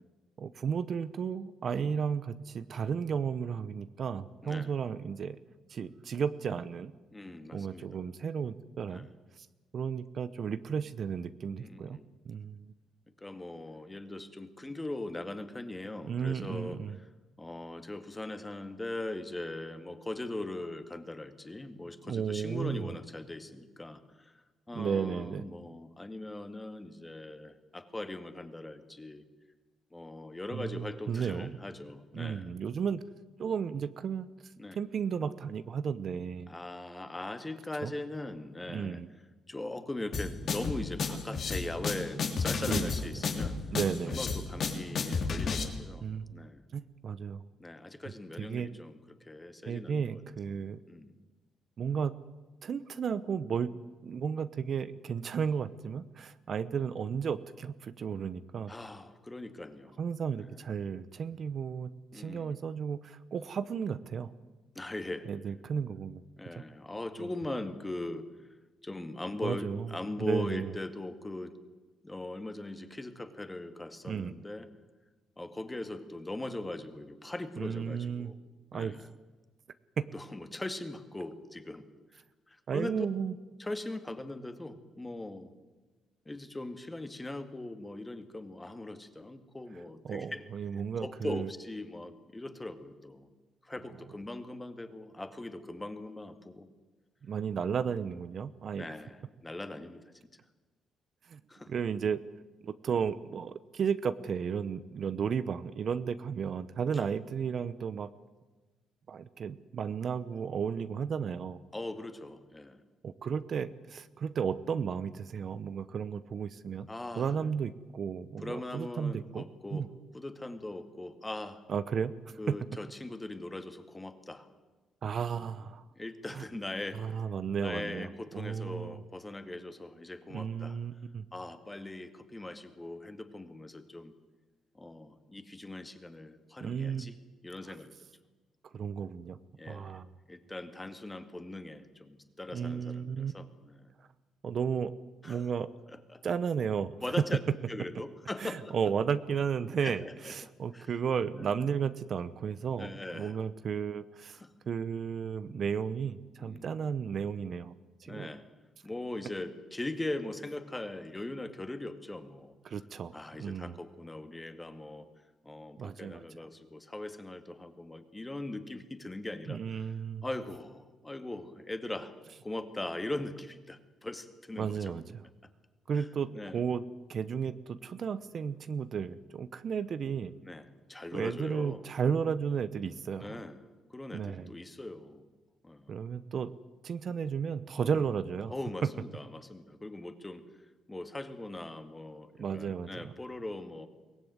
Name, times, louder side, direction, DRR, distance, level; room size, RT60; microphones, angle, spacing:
voice 1, 0.4-5.4 5.7-6.9 7.5-9.1 9.4-9.5 9.7-12.0 12.2-12.7 16.0-17.0 22.0-23.0 24.7-25.5 30.5-31.5 32.1-33.0 33.4-34.3 34.7-36.5 37.8-37.9 38.7-39.1 42.6-43.2 43.7-44.2 46.0-46.3 46.7-47.4 48.4-48.7 49.7-50.8 51.8-52.1 52.6-53.7 54.0-58.7 60.0-64.3 65.3-66.2 66.6-66.7 67.2-67.3 69.4-69.9 70.2-70.7 74.0-74.3 77.6-78.3 78.7-79.0 80.0-80.1 82.7-83.3 90.0-91.5 97.2-98.9 101.3-101.4 101.7-102.2 102.6-108.1 109.1-111.6 113.0-116.9 117.2-119.4 119.7-119.9 121.7-122.4 125.0-125.9 126.3-126.4 126.9-129.0 130.3-131.2 136.6-137.1 137.7-137.8 138.7-139.4 139.7-140.1 142.5-143.4 144.4-144.9 145.2-145.7 146.2-146.9 148.4-154.4 154.7-157.7 158.0-158.3 162.6-163.8 165.8-166.2 169.5-170.2 174.6-175.1 175.9-176.8 177.1-180.3 181.1-183.4 184.1-184.5 185.9-186.5 186.8-188.5 192.4-193.1, right 7 dB, 55° right, 14 dB, 0.8 m, -34 dB
voice 2, 7.1-8.0 8.9-9.1 11.6-12.1 13.2-16.8 17.4-29.2 29.9-32.5 34.6-34.8 36.5-39.0 39.5-43.6 44.1-46.1 46.3-46.7 47.6-50.2 50.9-51.1 58.7-60.0 60.4-60.6 62.1-62.6 64.8-65.3 66.4-68.3 68.8-71.5 72.0-74.7 75.4-78.4 78.7-79.1 80.1-81.8 82.1-82.2 82.5-83.0 83.6-85.5 86.3-90.4 91.0-93.3 93.6-96.7 98.7-100.0 101.5-101.7 106.9-107.1 111.7-112.8 116.9-117.3 118.4-119.9 120.1-121.6 122.4-124.5 125.9-127.2 127.6-130.8 131.3-134.1 134.7-137.2 137.4-137.9 139.6-140.0 140.3-143.9 145.2-145.5 146.1-146.2 147.0-147.4 147.7-148.9 149.8-150.3 150.7-150.9 151.4-151.5 152.8-153.4 154.4-154.5 155.5-155.7 156.4-156.7 158.1-158.4 158.8-162.5 163.1-165.1 165.4-169.9 170.2-172.1 172.4-174.9 176.0-176.1 176.3-176.6 180.4-181.9 183.2-183.6 183.9-185.2 185.6-186.0 187.9-188.1 188.5-190.4 190.9-193.9, left 2 dB, 15° left, 9 dB, 2.1 m, -40 dB
sound 1, 40.1-45.6, left 4 dB, 55° left, 3.0 m, -31 dB
23.0 x 17.5 x 9.5 m, 1.2 s
cardioid pair, 90°, 0 cm